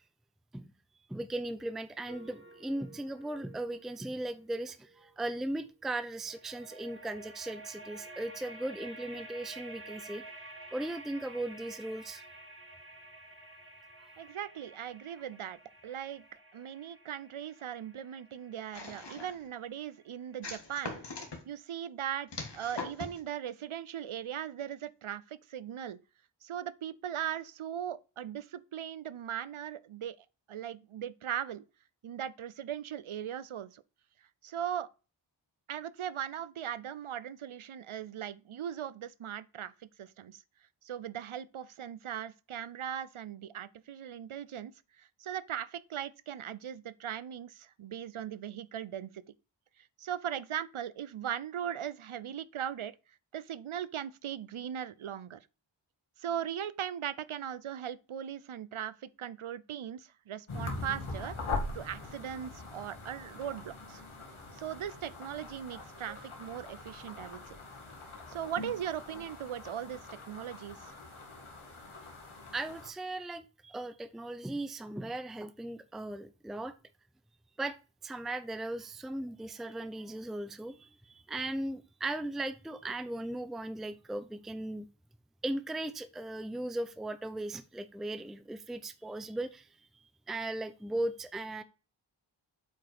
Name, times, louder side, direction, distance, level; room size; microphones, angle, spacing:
voice 1, 1.1-10.2 10.7-12.3 14.0-14.1 72.5-76.7 77.6-77.8 78.0-84.9 85.4-89.7 90.3-91.6, right 1 dB, ahead, 0.5 m, -37 dB
sound 1, 2.1-5.3 6.1-21.0, right 2 dB, 25° right, 1.6 m, -51 dB
voice 2, 14.2-15.6 15.8-21.0 21.5-26.0 26.4-30.2 30.5-31.6 32.0-33.8 34.4-34.9 35.7-40.4 40.8-44.7 45.0-49.2 49.8-53.0 53.3-55.5 56.2-61.4 61.7-64.0 64.5-67.6 68.3-70.9, right 9 dB, 90° right, 0.7 m, -39 dB
sound 2, 18.7-19.5 20.4-21.4 22.3-23.2, left 3 dB, 60° left, 1.9 m, -41 dB
sound 3, 60.5-72.9, left 3 dB, 85° left, 2.0 m, -42 dB
7.9 x 4.8 x 4.9 m
wide cardioid pair, 80°, 47 cm